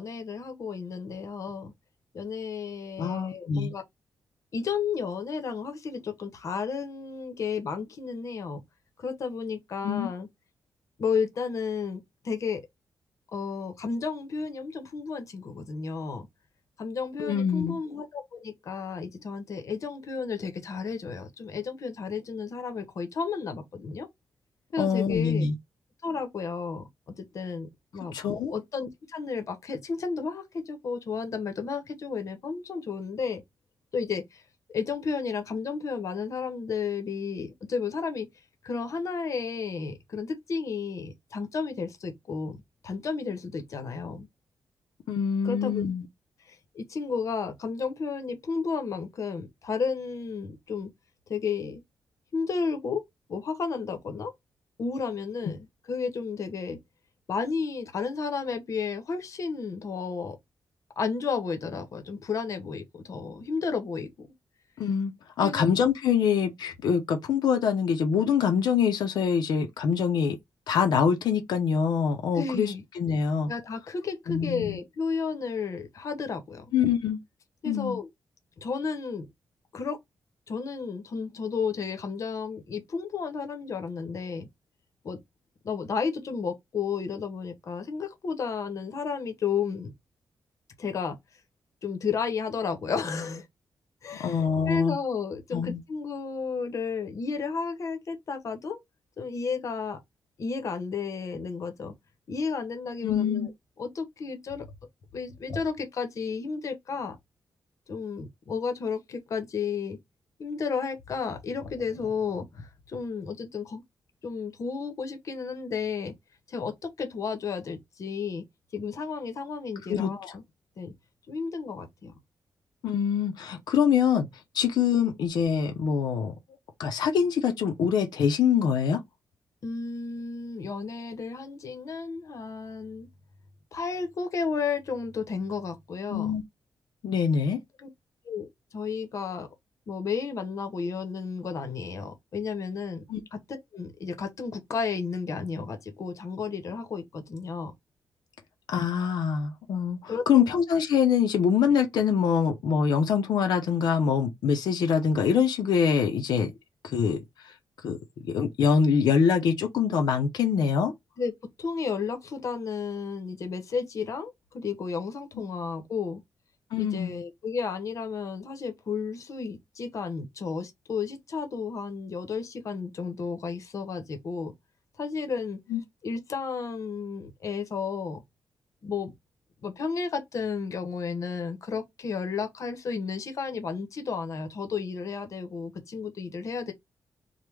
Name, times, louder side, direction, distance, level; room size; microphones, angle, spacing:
voice 1, 0.0-1.7 2.1-3.8 4.5-8.6 9.0-10.3 11.0-12.6 13.3-16.3 16.8-24.1 24.7-25.5 26.0-26.8 27.2-33.4 33.9-34.4 34.7-38.3 38.6-42.6 42.8-44.3 45.4-45.8 46.5-50.9 51.3-51.8 52.3-53.0 53.3-54.3 54.8-56.8 57.3-60.4 61.0-64.3 65.4-65.6 72.3-72.8 73.5-76.7 77.6-78.1 78.6-79.2 79.7-80.0 80.5-84.5 85.0-85.2 85.6-89.9 90.8-91.2 91.8-93.5 94.0-98.8 99.2-100.0 100.4-101.9 102.3-103.5 103.8-104.7 105.1-107.2 107.9-110.0 110.4-113.8 114.2-116.1 116.5-118.4 118.7-120.4 120.8-120.9 121.3-122.1 129.6-133.1 133.7-136.3 137.8-137.9 138.2-138.5 138.7-139.5 139.9-143.4 143.7-147.7 150.1-150.2 161.2-161.3 161.6-166.2 166.7-174.5 175.0-175.6 176.0-178.2 178.8-179.1 179.6-186.7, left 5 dB, 50° left, 0.7 m, -32 dB
voice 2, 3.0-3.7 9.8-10.1 17.2-17.8 24.8-25.5 28.1-28.5 45.1-46.1 64.8-65.1 65.4-70.4 70.7-73.5 74.3-74.8 76.7-77.2 77.7-78.0 94.2-95.0 95.5-95.8 103.0-103.5 119.9-120.1 122.8-124.3 124.5-126.3 126.8-129.0 136.1-136.4 137.0-137.6 143.1-143.2 148.7-156.5 156.8-157.2 157.8-158.0 158.3-160.9 166.7-167.2 175.7-175.8, left 7 dB, 85° left, 0.5 m, -24 dB
3.1 x 2.1 x 3.3 m
wide cardioid pair, 155°, 7 cm